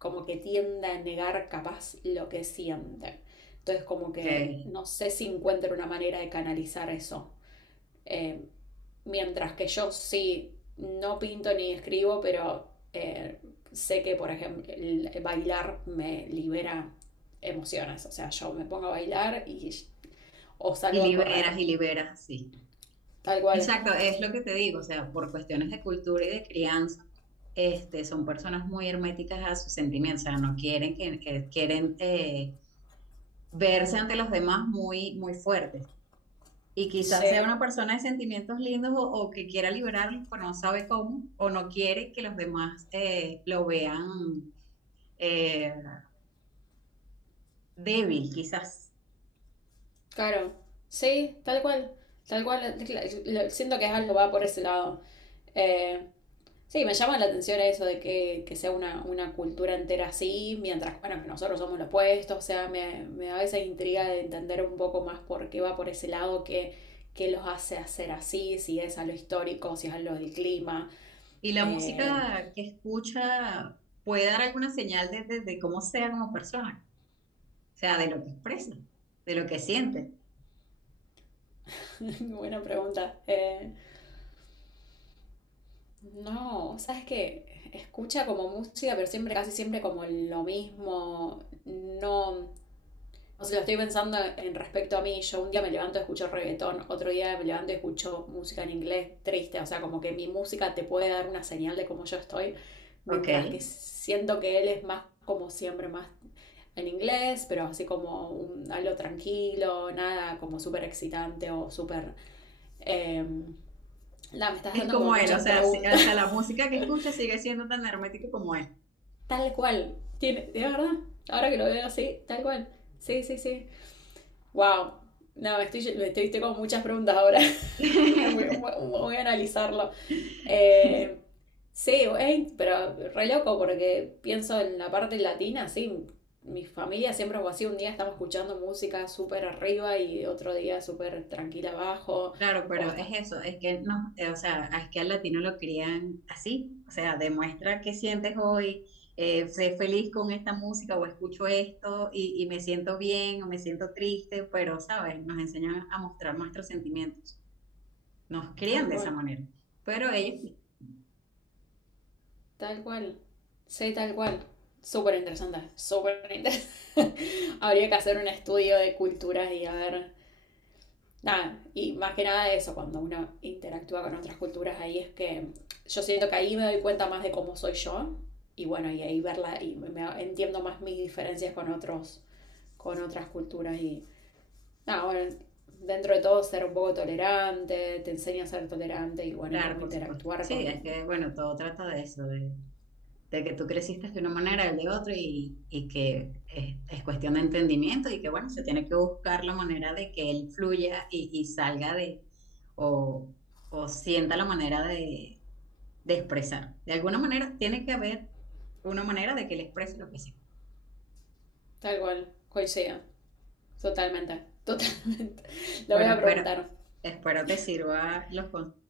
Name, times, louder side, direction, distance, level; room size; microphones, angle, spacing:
voice 1, 0.0-7.3 8.1-8.5 9.1-10.5 10.8-12.6 12.9-16.9 17.4-19.8 20.2-21.5 23.2-23.7 37.0-37.4 50.2-50.6 50.9-51.9 52.3-55.2 55.5-56.1 56.7-71.2 71.6-72.2 81.7-84.1 86.0-92.5 93.4-103.6 104.0-106.1 106.4-106.5 106.8-112.5 112.8-113.5 114.3-116.1 116.7-117.2 119.3-122.7 123.0-124.0 124.5-125.0 125.4-130.2 130.5-131.1 131.8-136.1 136.4-142.4 142.8-142.9 158.7-159.1 162.6-163.2 163.7-164.5 164.8-170.1 171.2-175.5 175.9-178.2 178.6-182.2 182.8-184.0 184.9-185.4 185.8-190.7 211.8-212.3 212.5-213.0 213.8-216.6 217.5-217.6, left 2 dB, 20° left, 0.6 m, -30 dB
voice 2, 4.2-4.7 20.9-22.5 23.5-27.0 27.6-32.6 33.5-35.8 36.8-44.5 45.2-46.0 47.8-48.7 71.4-73.7 74.1-76.8 77.8-78.8 79.3-80.1 103.1-103.6 114.7-118.7 127.8-128.6 130.1-130.5 130.8-131.0 142.4-148.8 149.2-157.1 158.3-159.5 159.9-160.5 160.8-161.0 189.5-190.2 190.5-192.7 193.3-202.2 202.8-203.3 203.7-205.3 206.1-208.3 208.8-210.3 215.9-216.5 217.0-218.7, right 4 dB, 35° right, 0.4 m, -30 dB
7.3 x 2.9 x 2.5 m
head